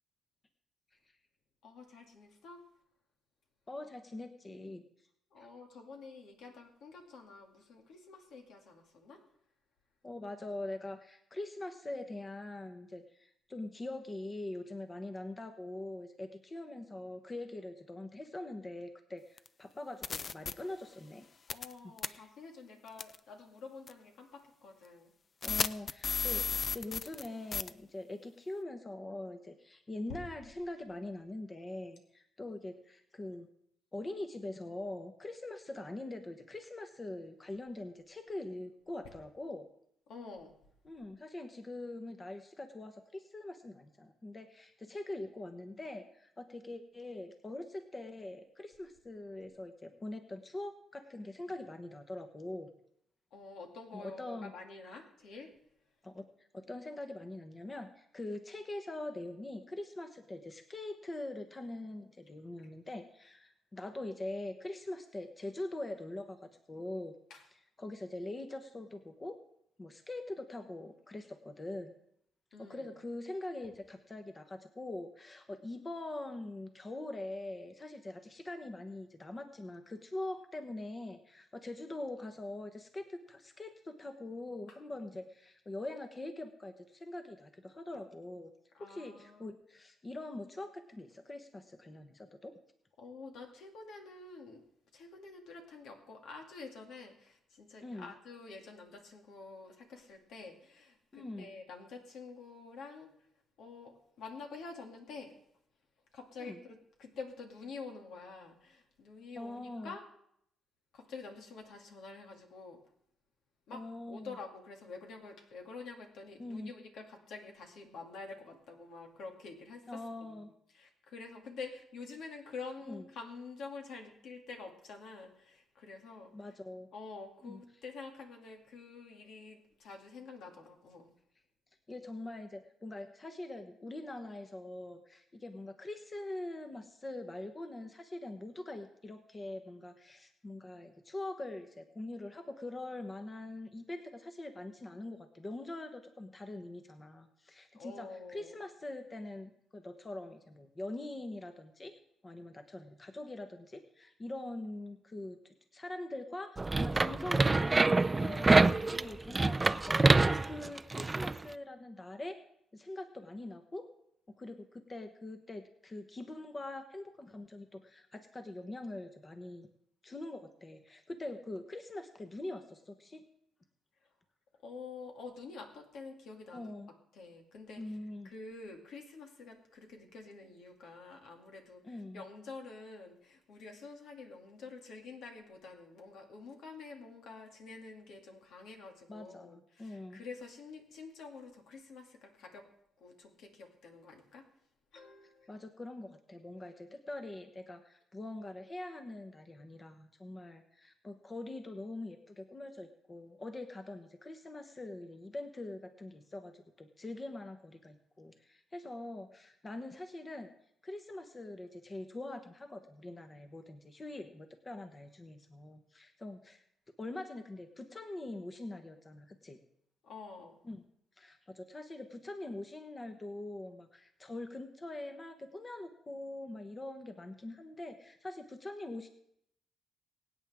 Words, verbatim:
어, 잘 지냈어? 어, 잘 지냈지. 어, 저번에 얘기하다가 끊겼잖아. 무슨 크리스마스 얘기하지 않았었나? 어, 맞아. 내가 크리스마스에 대한 이제 좀 기억이 요즘에 많이 난다고 이제 애기 키우면서 그 얘기를 이제 너한테 했었는데 그때 바빠가지고 말이 끊어졌었네. 어, 다시 해줘. 내가, 나도 물어본다는 게 깜빡했거든. 어, 그, 그 요즘에 이제 애기 키우면서 이제 옛날 생각이 많이 나는데 또 이게 그 어린이집에서 크리스마스가 아닌데도 이제 크리스마스 관련된 이제 책을 읽고 왔더라고. 어, 음, 사실 지금은 날씨가 좋아서 크리스마스는 아니잖아. 근데 이제 책을 읽고 왔는데, 어, 되게 어렸을 때 크리스마스에서 이제 보냈던 추억 같은 게 생각이 많이 나더라고. 어, 어떤 음, 거가 어떤, 많이 나? 제일? 어, 어- 어떤 생각이 많이 났냐면, 그 책에서 내용이 크리스마스 때 이제 스케이트를 타는 이제 내용이었는데, 나도 이제 크리스마스 때 제주도에 놀러 가가지고, 거기서 이제 레이저 쇼도 보고, 뭐 스케이트도 타고 그랬었거든. 어, 그래서 음, 그 생각이 이제 갑자기 나가지고, 어, 이번 겨울에, 사실 이제 아직 시간이 많이 이제 남았지만, 그 추억 때문에, 어, 제주도 가서 이제 스케이트, 타, 스케이트도 타고, 한번 이제 여행을 계획해볼까 이제 또 생각이 나기도 하더라고. 혹시 뭐, 아, 이런 뭐 추억 같은 게 있어? 크리스마스 관련해서 너도? 어, 나 최근에는, 최근에는 뚜렷한 게 없고, 아주 예전에, 진짜 이게 응, 아주 예전 남자친구 사귀었을 때, 응, 그때 남자친구랑, 어, 만나고 헤어졌는데, 갑자기 응. 그, 그때부터 눈이 오는 거야. 눈이 어, 오니까 갑자기 남자친구가 다시 전화를 해가지고 막 어, 오더라고. 그래서 왜 그러냐고, 왜 그러냐고 했더니 눈이 응, 오니까 갑자기 다시 만나야 될 것 같다고 막 그렇게 얘기를 했었어. 어, 그래서 근데 요즘에는 그런 응, 감정을 잘 느낄 때가 없잖아. 그래서 맞아. 어, 응. 그때 생각하면은 그 일이 자주 생각나더라고. 이게 정말 이제 뭔가 사실은 우리나라에서 이게 뭔가 크리스마스 말고는 사실은 모두가 이, 렇게 뭔가 뭔가 이게 추억을 이제 공유를 하고 그럴 만한 이벤트가 사실 많진 않은 것 같아. 명절도 조금 다른 의미잖아. 근데 진짜 어, 크리스마스 때는 그 너처럼 이제 뭐 연인이라든지 뭐 아니면 나처럼 이제 가족이라든지 이런 그 사람들과 뭔가 정성을 다해서 같이 보내야 되는데 사실 그 크리스마스라는 날에 생각도 많이 나고 어, 그리고 그때 그때 그 기분과 행복한 감정이 또 아직까지 영향을 이제 많이 주는 것 같아. 그때 그 크리스마스 때 눈이 왔었어 혹시? 어, 어, 눈이 왔던 때는 기억이 나는 것 어, 같아. 근데 음, 그 크리스마스가 그렇게 느껴지는 이유가 아무래도 음, 명절은 우리가 순수하게 명절을 즐긴다기보다는 뭔가 의무감에 뭔가 지내는 게 좀 강해가지고 맞아. 음. 그래서 심리, 심적으로 더 크리스마스가 가볍고 좋게 기억되는 거 아닐까? 맞아, 그런 것 같아. 뭔가 이제 특별히 내가 무언가를 해야 하는 날이 아니라 정말 뭐 거리도 너무 예쁘게 꾸며져 있고 어딜 가던 이제 크리스마스 이제 이벤트 같은 게 있어가지고 또 즐길 만한 거리가 있고 해서 나는 사실은 크리스마스를 이제 제일 좋아하긴 하거든. 우리나라의 모든 이제 휴일, 뭐 특별한 날 중에서. 그래서 얼마 전에 근데 부처님 오신 날이었잖아. 그치? 어, 응. 맞아. 사실은 부처님 오신 날도 막 절 근처에 막 이렇게 꾸며놓고 막 이런 게 많긴 한데 사실 부처님 오신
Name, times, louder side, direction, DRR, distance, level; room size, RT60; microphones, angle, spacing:
voice 1, 1.6-2.7 5.3-9.2 21.5-25.1 40.1-40.6 53.3-55.6 67.3-67.4 72.5-72.9 88.7-89.5 93.0-94.6 94.9-103.1 103.6-105.3 106.1-110.0 110.9-112.8 113.7-120.4 120.7-126.3 126.9-131.1 147.7-148.5 174.6-176.8 177.1-177.8 178.2-192.7 193.0-194.4 194.9-195.5 220.0-220.6, left 4 dB, 75° left, 2 dB, 2.5 m, -48 dB
voice 2, 3.7-4.8 5.4-5.5 10.0-21.2 22.0-22.3 25.4-33.5 33.9-39.7 40.8-52.7 53.9-54.5 56.0-67.1 67.8-69.4 69.8-71.9 72.6-88.5 88.8-92.6 97.8-98.1 101.1-101.5 106.4-106.6 109.4-110.0 113.7-114.4 116.4-116.7 119.9-120.5 122.8-123.0 126.3-126.9 127.4-127.6 131.9-152.0 152.2-162.4 162.7-163.9 164.4-169.7 170.0-173.2 176.5-176.9 177.8-178.3 181.8-182.2 189.1-190.2 195.5-210.5 210.8-216.6 217.0-219.6 220.6-220.8 221.2-229.1, left 2 dB, 25° left, 7 dB, 1.1 m, -43 dB
sound 1, 19.4-19.5 20.0-20.5 21.5-21.7 22.0-22.1 23.0-23.2 23.9-24.0 25.4-27.3 27.5-27.7, left 5 dB, 40° left, 0.5 m, -33 dB
sound 2, 156.6-161.4, right 3 dB, 20° right, 0.4 m, -26 dB
23.5 x 8.9 x 3.6 m, 0.72 s
cardioid pair, 100°, 0 cm